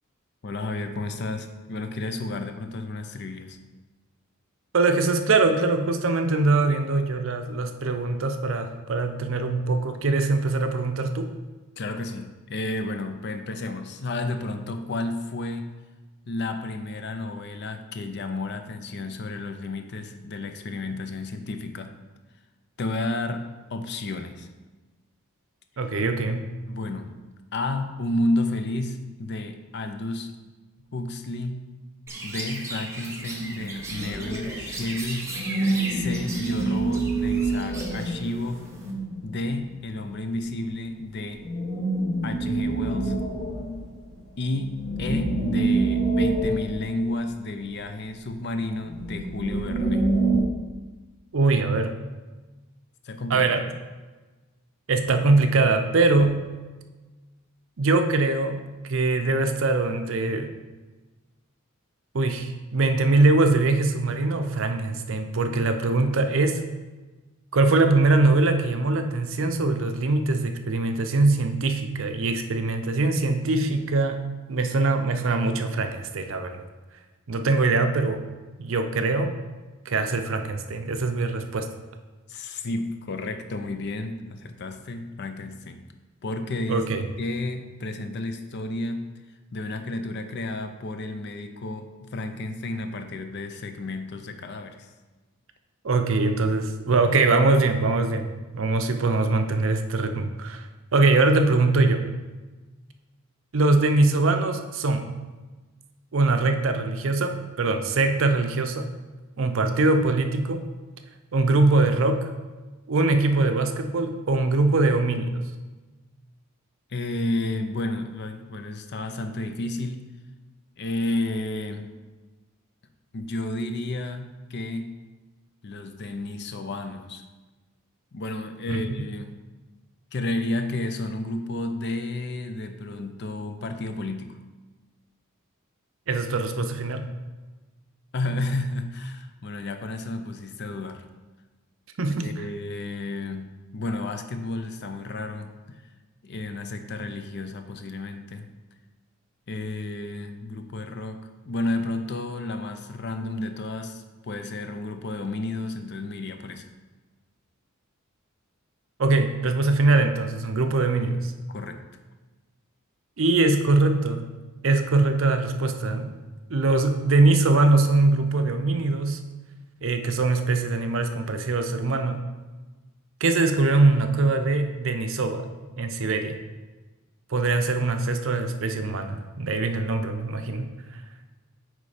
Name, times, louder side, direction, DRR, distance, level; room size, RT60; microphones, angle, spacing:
voice 1, 0.4-3.6 11.8-15.7 16.3-21.9 22.8-24.5 26.7-27.2 27.5-30.3 30.9-31.6 32.2-35.3 35.9-38.6 39.2-41.4 42.2-43.2 44.4-50.1 53.0-53.4 82.3-85.8 86.2-86.8 87.2-89.0 89.5-94.9 116.9-120.0 120.8-121.9 123.1-124.9 125.6-127.2 128.1-129.3 130.1-134.4 138.1-141.1 142.2-145.8 146.2-148.5 149.5-151.2 151.4-156.6 161.5-161.8, left 2 dB, 50° left, 8 dB, 0.5 m, -31 dB
voice 2, 4.7-11.3 25.8-26.5 51.3-51.9 53.3-53.6 54.9-56.4 57.8-58.6 58.9-60.5 62.1-66.6 67.5-74.2 74.5-76.6 77.3-78.2 78.6-79.3 79.9-81.7 86.7-87.0 95.8-102.0 103.5-105.1 106.1-107.3 107.6-108.9 109.4-110.6 111.3-112.2 112.9-115.4 128.7-128.8 136.1-137.0 142.0-142.4 159.0-161.2 163.2-164.2 164.6-166.2 166.5-169.2 169.8-172.2 173.2-175.5 175.8-176.3 177.3-180.7, right 3 dB, 65° right, 7 dB, 0.6 m, -22 dB
Chirp tweet, 32.1-38.9, right 2 dB, 15° right, 0.8 m, -37 dB
sound 1, 33.1-34.9 35.3-39.7 41.4-44.1 44.4-47.7 48.7-50.4, right 2 dB, ahead, 1.5 m, -27 dB
8.2 x 3.2 x 4.9 m, 1.2 s
head